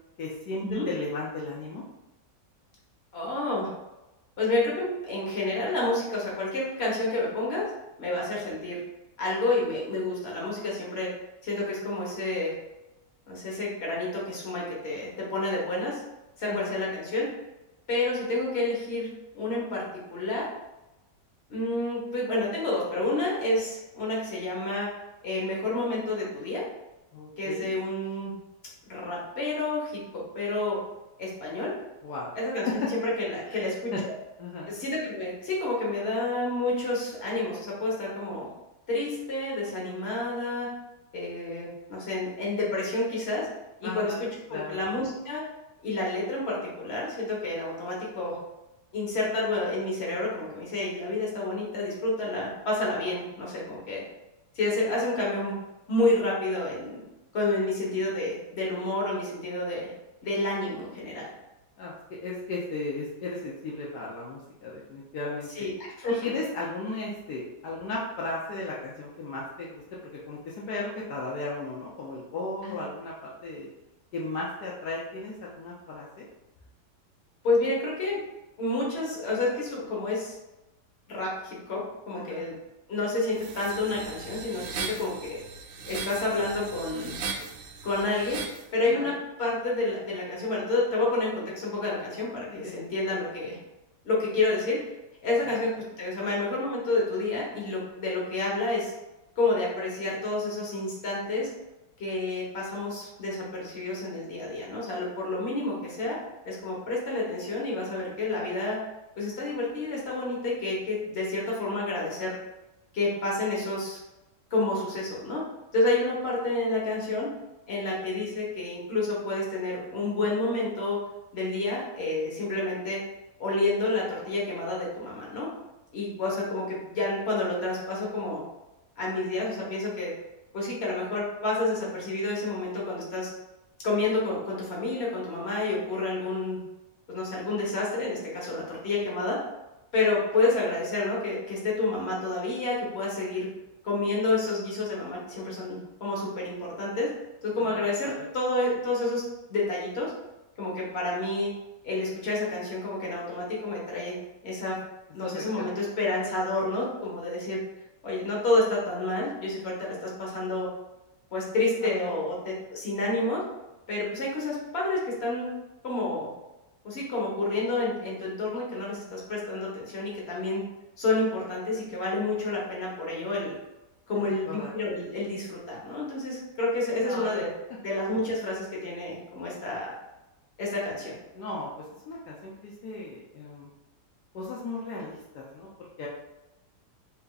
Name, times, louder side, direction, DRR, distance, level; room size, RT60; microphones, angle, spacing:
voice 1, 0.2-1.8 16.5-16.7 27.1-27.8 32.0-32.3 32.7-32.8 33.5-34.0 34.4-34.7 43.8-44.8 61.8-65.7 66.2-73.7 74.1-76.3 82.3-82.4 88.9-89.1 92.5-92.9 95.4-95.6 147.6-148.3 155.2-155.8 162.0-162.2 174.5-174.7 177.1-177.4 181.3-183.7 184.3-186.1, left 3 dB, 70° left, -4 dB, 1.3 m, -36 dB
voice 2, 3.1-3.7 4.4-7.7 8.0-8.8 9.2-11.1 11.4-12.5 13.3-16.0 16.4-17.3 17.9-19.1 19.3-19.8 20.1-20.5 21.5-24.9 25.2-26.6 27.4-28.3 28.9-29.9 30.3-30.8 31.2-31.7 32.3-34.1 34.7-38.5 38.9-40.7 41.1-43.5 43.8-44.1 44.5-45.4 45.8-48.4 48.9-54.0 54.5-55.5 55.9-57.0 57.3-59.9 60.2-61.2 65.5-65.7 66.0-66.3 72.6-72.8 77.4-78.2 78.6-80.3 81.1-82.5 82.9-85.4 85.9-87.1 87.8-88.4 88.7-93.6 94.0-94.8 95.2-95.7 96.0-98.9 99.4-101.5 102.0-106.2 106.4-108.8 109.2-112.4 112.9-114.0 114.5-115.4 115.7-117.3 117.7-121.0 121.3-123.0 123.4-125.5 125.9-128.4 129.0-130.1 130.5-133.3 133.8-136.6 137.1-139.4 139.9-143.5 143.8-147.1 147.4-149.2 149.5-150.1 150.6-151.5 151.8-154.2 154.4-154.8 155.1-157.6 158.0-160.7 161.3-163.4 163.9-165.5 165.8-166.3 166.8-170.6 171.0-173.6 174.1-177.5 177.8-179.9 180.6-181.1, left 2 dB, 40° left, -4 dB, 1.4 m, -29 dB
sound 1, 83.3-88.6, right 5 dB, 70° right, 0.8 m, -38 dB
4.3 x 2.9 x 3.8 m, 0.98 s
omnidirectional pair, 1.9 m